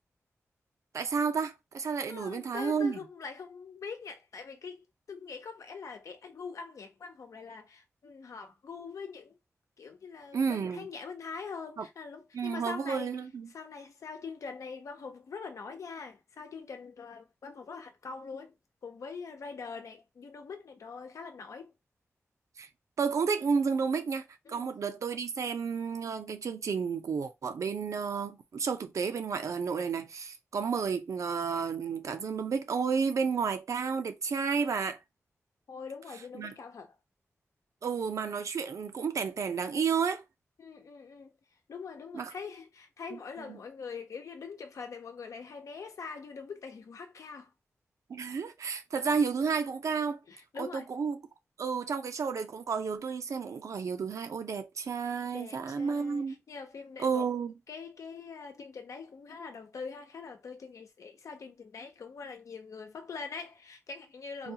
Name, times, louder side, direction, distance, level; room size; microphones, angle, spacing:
voice 1, 0.9-3.0 10.3-10.9 11.8-11.9 12.3-13.5 22.6-22.7 23.0-24.2 24.5-35.0 36.4-36.5 37.8-40.2 42.1-42.3 43.1-43.2 43.5-43.6 48.1-50.2 50.6-51.2 51.6-56.4 57.0-57.5 64.4-64.5, right 5 dB, 80° right, 0.6 m, -31 dB
voice 2, 2.1-9.4 9.8-13.2 13.5-18.5 18.8-21.7 24.5-24.7 35.7-36.9 40.6-41.3 41.7-47.5 50.3-50.9 55.2-57.3 57.7-64.5, left 5 dB, 85° left, 0.8 m, -43 dB
4.1 x 2.3 x 2.8 m
wide cardioid pair, 155°, 5 cm